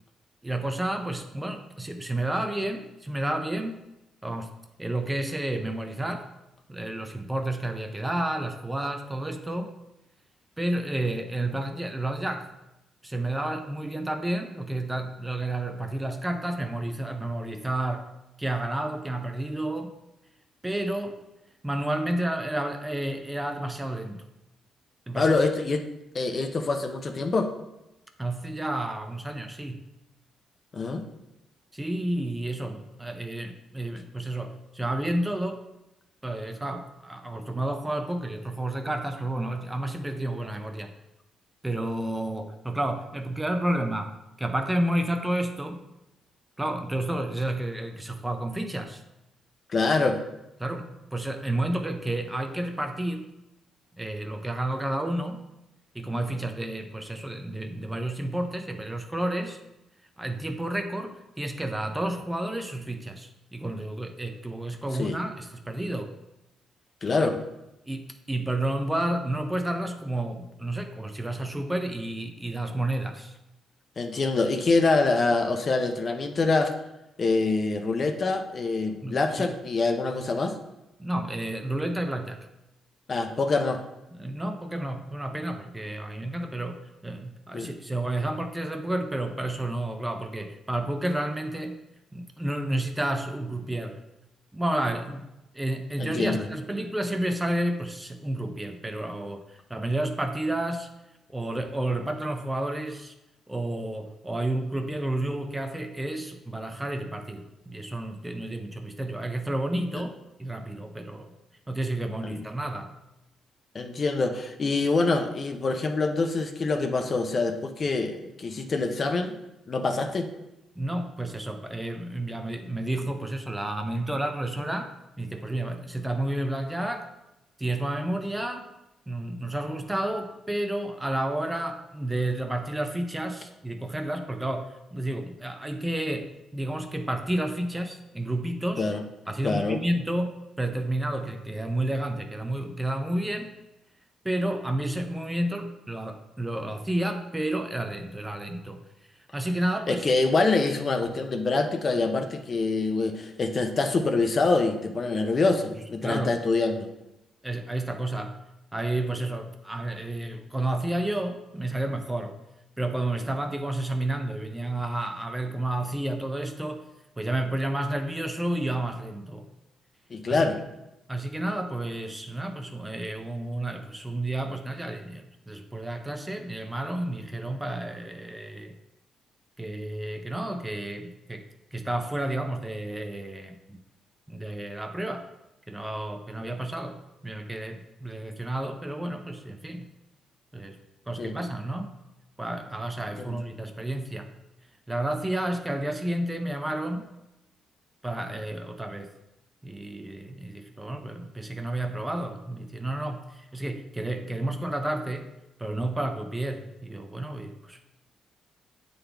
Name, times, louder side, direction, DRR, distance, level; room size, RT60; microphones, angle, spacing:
voice 1, 0.4-3.9 4.2-6.3 6.7-9.7 10.6-12.5 13.0-19.9 20.6-21.2 21.6-24.2 25.1-25.4 28.2-29.9 31.7-35.6 36.2-40.9 41.6-45.8 46.6-49.0 50.6-53.3 54.0-55.4 55.9-59.6 60.2-66.1 67.0-67.4 67.9-73.4 79.0-79.5 81.0-82.5 84.1-91.8 92.1-94.0 94.5-100.9 101.3-103.1 103.5-110.1 110.4-111.3 111.7-112.9 120.8-127.1 127.6-128.7 129.1-138.9 139.3-143.5 144.2-148.8 149.3-150.0 156.0-156.4 157.4-158.4 158.7-162.4 162.8-166.9 167.2-169.5 170.3-170.5 171.1-178.8 179.6-181.5 181.7-183.8 184.3-185.2 185.7-189.9 190.5-190.8 191.1-192.0 192.4-194.3 194.9-197.1 198.0-199.1 199.6-205.3 205.6-207.9, right 1 dB, 10° right, 5 dB, 0.5 m, -31 dB
voice 2, 25.2-25.8 26.1-27.5 30.7-31.1 49.7-50.2 65.0-65.2 67.0-67.3 74.0-76.7 77.2-80.6 83.1-83.8 87.5-87.7 96.0-96.5 112.2-112.4 113.7-119.3 119.7-120.3 138.8-139.0 139.4-139.8 149.9-156.9 170.1-170.6 191.2-191.4 193.2-193.4, left 3 dB, 35° left, 6 dB, 0.6 m, -25 dB
8.4 x 3.9 x 3.4 m, 0.92 s
cardioid pair, 120°, 0 cm